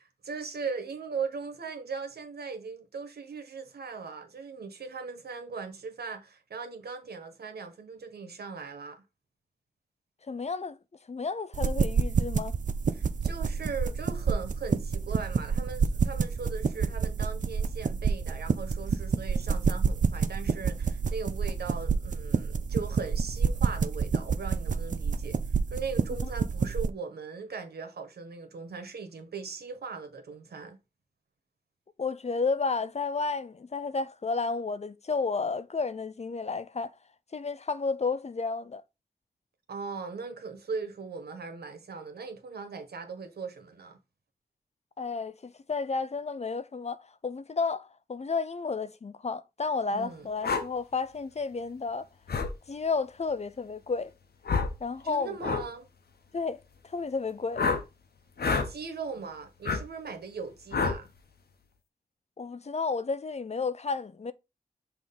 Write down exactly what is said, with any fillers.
就是英国中餐，你知道现在已经都是预制菜了，就是你去他们餐馆吃饭，然后你刚点了餐，两分钟就给你上来了。什么样的什么样的菜都可以预制吗？就是就是很很奇怪嘛，他们他们说的是他们当天现备的，然后说是所以上餐很快，但是那个味道，嗯，就很西化的味道，我不知道你能不能理解，就那个中餐不是我们感觉好吃的那个中餐，是已经被西化了的中餐。我觉得吧，在外面，在在荷兰，我的就我个人的经历来看，这边差不多都是这样的。哦，那可所以说我们还是蛮像的。那你通常在家都会做什么呢？哎，其实在家真的没有什么，我不知道，我不知道英国的情况，但我来了荷兰之后，发现这边的鸡肉特别特别贵，然后真的吗？对，特别特别贵。鸡肉吗？你是不是买的有机的啊？我不知道，我在这里没有看，没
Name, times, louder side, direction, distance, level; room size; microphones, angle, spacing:
voice 1, 0.2-9.0 12.9-25.4 25.7-30.8 39.7-44.0 49.9-50.3 55.0-55.9 58.6-61.1, right 5 dB, 90° right, 1.5 m, -39 dB
voice 2, 10.3-10.8 11.1-12.6 26.2-26.3 32.0-36.9 37.3-38.8 45.0-52.1 52.7-54.1 54.8-55.4 56.3-57.6 62.4-64.3, left 4 dB, 45° left, 0.6 m, -32 dB
sound 1, 11.5-26.9, right 5 dB, 55° right, 0.6 m, -28 dB
sound 2, 50.4-50.6 52.3-52.5 54.4-54.8 55.4-55.6 57.5-57.8 58.4-58.7 59.6-59.8 60.7-61.0, left 4 dB, 80° left, 1.1 m, -27 dB
6.3 x 3.2 x 5.4 m
wide cardioid pair, 75°, 16 cm